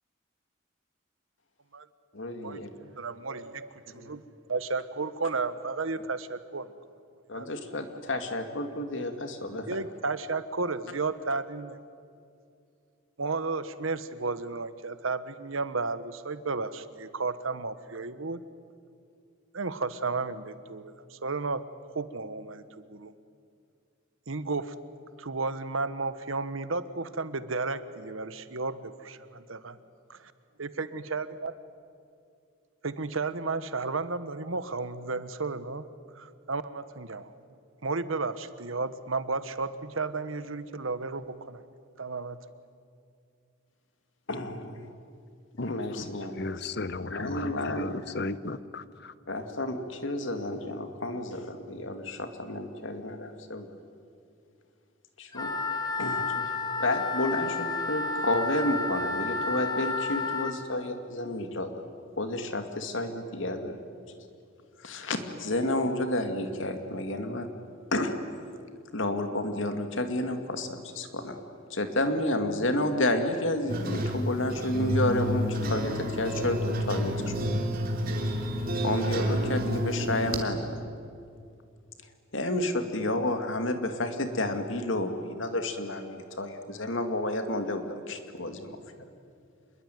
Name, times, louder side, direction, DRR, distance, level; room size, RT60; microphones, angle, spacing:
voice 1, 2.1-2.7 3.9-4.0 7.3-9.8 44.3-44.9 45.7-46.7 47.1-47.9 49.3-53.7 55.2-55.5 56.0-56.5 56.8-61.8 62.2-63.8 64.2-64.3 64.8-67.5 67.9-68.1 68.9-71.4 71.7-77.3 78.8-80.8 82.3-88.8, left 1 dB, 70° left, 6 dB, 2.5 m, -31 dB
voice 2, 3.0-3.7 4.1-4.2 4.5-6.7 7.3-7.5 9.7-11.8 13.2-18.4 19.5-21.7 21.9-23.1 24.3-24.7 25.2-29.8 30.1-30.3 30.6-31.5 32.8-35.9 36.1-37.3 37.8-41.6 42.0-42.4, right 3 dB, 85° right, 13 dB, 1.2 m, -33 dB
voice 3, 45.6-49.1, left 2 dB, 55° left, 15 dB, 0.9 m, -35 dB
Wind instrument woodwind instrument, 55.3-60.5, left 3 dB, 20° left, 1.5 m, -31 dB
sound 1, 73.7-80.4, equal, 45° right, 3.1 m, -30 dB
27.0 x 22.0 x 9.4 m, 2.4 s
head